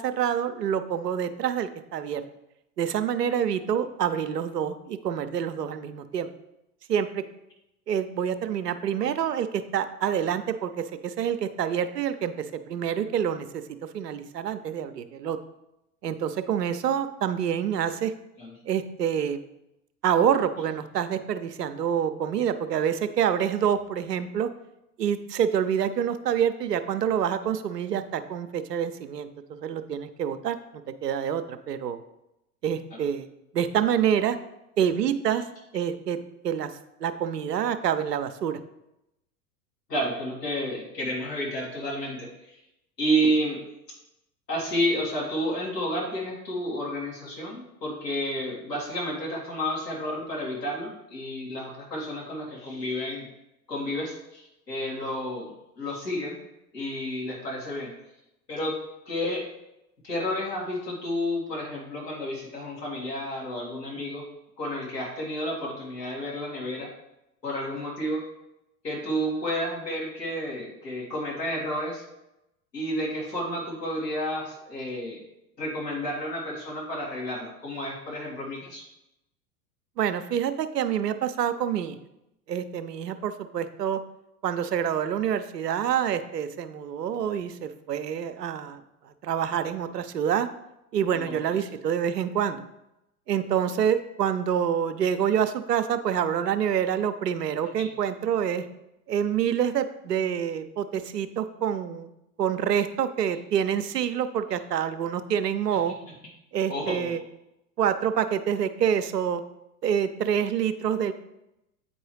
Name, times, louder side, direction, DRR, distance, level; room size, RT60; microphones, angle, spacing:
voice 1, 0.0-2.2 2.8-6.3 6.9-7.2 7.9-13.6 13.9-15.4 16.0-18.1 18.7-19.5 20.0-24.5 25.0-30.6 31.0-32.0 32.6-33.3 33.5-34.4 34.8-35.4 35.7-36.2 36.4-36.7 37.0-38.6 80.0-82.0 82.5-84.0 84.4-90.5 90.9-92.6 93.3-98.7 99.1-102.1 102.4-105.9 106.5-107.2 107.8-109.4 109.8-111.1, right 8 dB, 80° right, 10 dB, 0.6 m, -27 dB
voice 2, 39.9-42.6 43.0-43.6 44.5-53.3 53.7-56.4 56.7-57.9 58.5-58.8 59.1-59.4 60.0-64.3 64.6-66.9 67.4-68.2 68.8-72.0 72.7-75.2 75.6-78.8 91.1-91.4 97.8-97.9 106.7-107.1, equal, 80° left, -4 dB, 2.4 m, -31 dB
8.5 x 4.6 x 3.2 m, 0.88 s
figure-of-eight pair, 85°, 48 cm